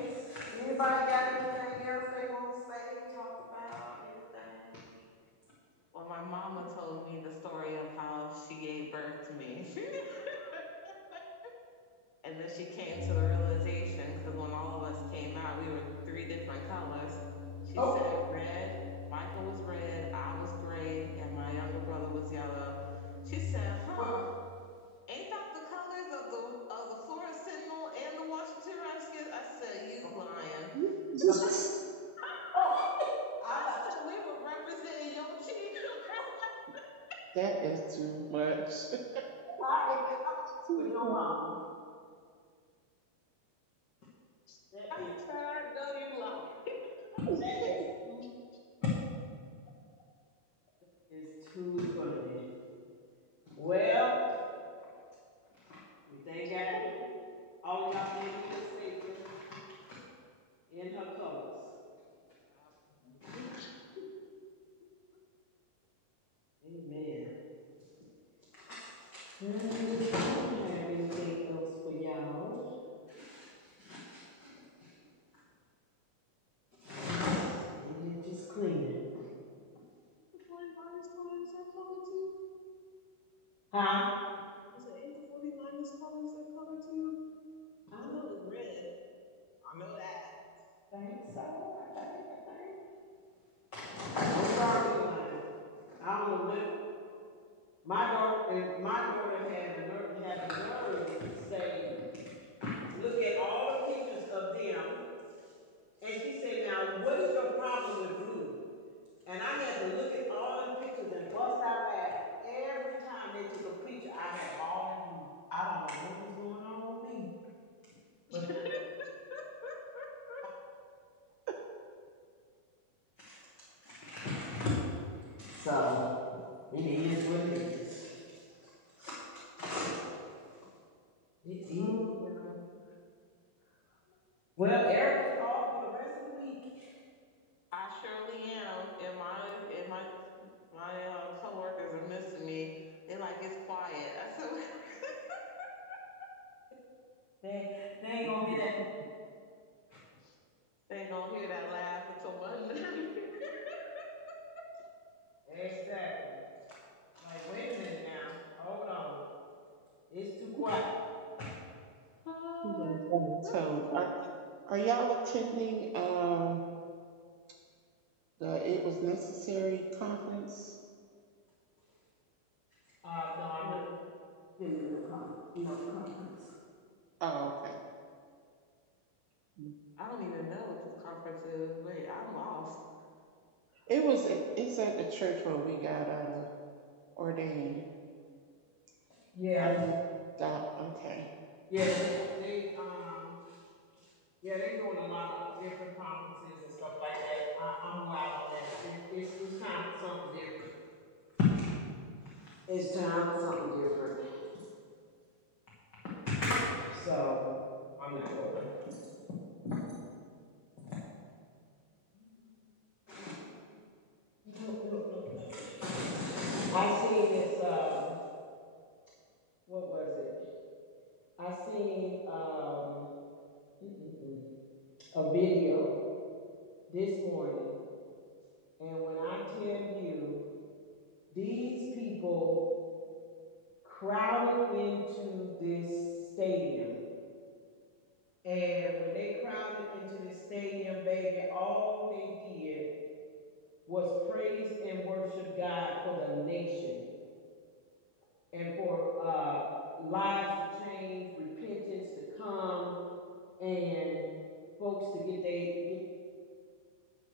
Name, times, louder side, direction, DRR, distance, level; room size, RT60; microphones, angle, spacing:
voice 1, 0.0-4.9 17.8-17.9 24.0-24.1 32.5-32.8 33.4-33.7 39.6-40.0 40.8-41.5 44.7-45.1 47.4-47.8 48.1-48.2 51.1-52.4 53.5-54.2 55.7-55.8 56.1-56.7 57.6-59.5 60.7-61.5 63.2-63.6 66.6-67.3 68.5-72.6 73.1-73.5 73.8-74.5 76.8-79.2 83.7-84.0 87.9-88.2 90.9-92.7 93.7-95.5 96.0-96.6 97.8-101.9 102.6-105.0 106.0-108.5 109.3-115.2 115.5-117.3 118.3-118.4 123.2-123.4 123.8-124.7 125.4-126.1 126.7-128.2 129.0-129.2 129.6-130.0 131.4-131.9 134.6-136.9 147.4-148.7 149.9-150.0 155.5-156.3 157.2-158.3 158.6-159.2 160.1-160.8 161.4-161.5 173.0-173.7 174.6-175.3 175.5-176.3 189.3-189.9 191.7-193.3 194.4-200.7 201.5-201.6 202.4-204.4 206.4-207.4 208.0-208.9 209.6-209.8 210.8-211.0 213.1-213.3 214.4-218.2 219.7-220.3 221.4-223.0 223.8-224.4 225.1-225.9 226.9-227.7 228.8-230.4 231.3-232.6 233.8-236.0 236.4-237.0 238.4-242.8 243.9-247.0 248.5-249.6 250.0-250.5 250.7-252.0 252.3-252.9 253.6-254.2 254.8-256.0, left 2 dB, 50° left, -6 dB, 1.3 m, -35 dB
voice 2, 5.9-11.2 12.2-17.2 17.6-18.8 19.1-24.3 25.1-30.7 31.3-31.5 32.2-32.7 33.5-37.2 44.5-44.6 44.9-47.2 56.7-56.9 62.5-62.7 63.0-64.1 64.8-64.9 80.5-82.3 84.7-87.1 88.0-88.9 89.6-90.3 96.4-96.8 97.1-97.2 118.3-120.5 131.8-132.6 134.1-134.2 137.7-146.3 150.2-150.4 150.9-154.6 162.3-163.1 163.4-164.0 173.6-173.9 180.0-182.8 209.1-209.3 212.1-212.6 213.1-213.8, left 4 dB, 85° left, 1 dB, 2.8 m, -41 dB
Organ, 12.9-23.9, left 6 dB, 40° right, 2.0 m, -39 dB
voice 3, 30.7-31.7 37.4-39.6 40.7-41.2 47.3-47.8 121.5-121.6 148.5-148.6 162.6-164.1 164.7-166.6 168.4-170.8 177.2-177.8 179.6-179.7 183.9-186.5 187.2-187.8 189.6-189.9 190.4-191.3, right 6 dB, 85° right, 3 dB, 1.5 m, -33 dB
9.2 x 6.3 x 6.2 m, 2.1 s
omnidirectional pair, 3.6 m